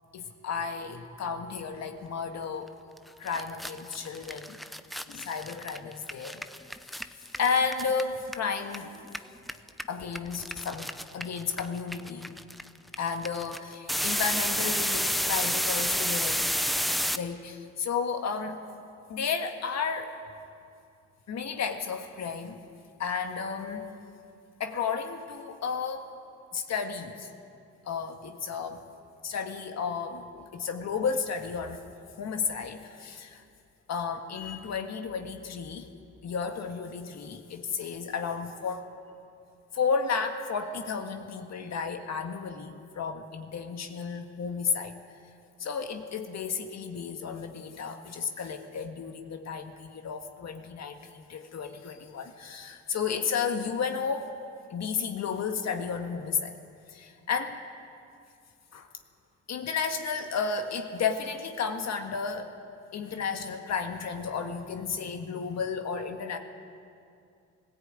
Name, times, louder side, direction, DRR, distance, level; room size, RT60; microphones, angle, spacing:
voice 1, 0.1-2.7 3.2-4.6 5.1-6.4 6.9-7.1 7.4-8.9 9.9-12.3 13.0-16.5 17.1-18.6 19.1-20.1 21.3-22.6 23.0-23.9 24.6-26.1 26.5-27.3 27.9-28.8 29.2-31.8 32.2-33.4 33.9-35.9 36.2-38.9 39.7-45.0 45.6-54.3 54.7-56.6 56.9-57.6 58.7-58.9 59.5-62.5 62.9-66.4, left 6 dB, 60° left, 5 dB, 1.7 m, -32 dB
sound 1, 3.0-3.1 3.3-8.8 9.0-17.2, equal, ahead, 0.7 m, -30 dB
18.0 x 16.5 x 9.1 m, 2.4 s
cardioid pair, 90°, 30 cm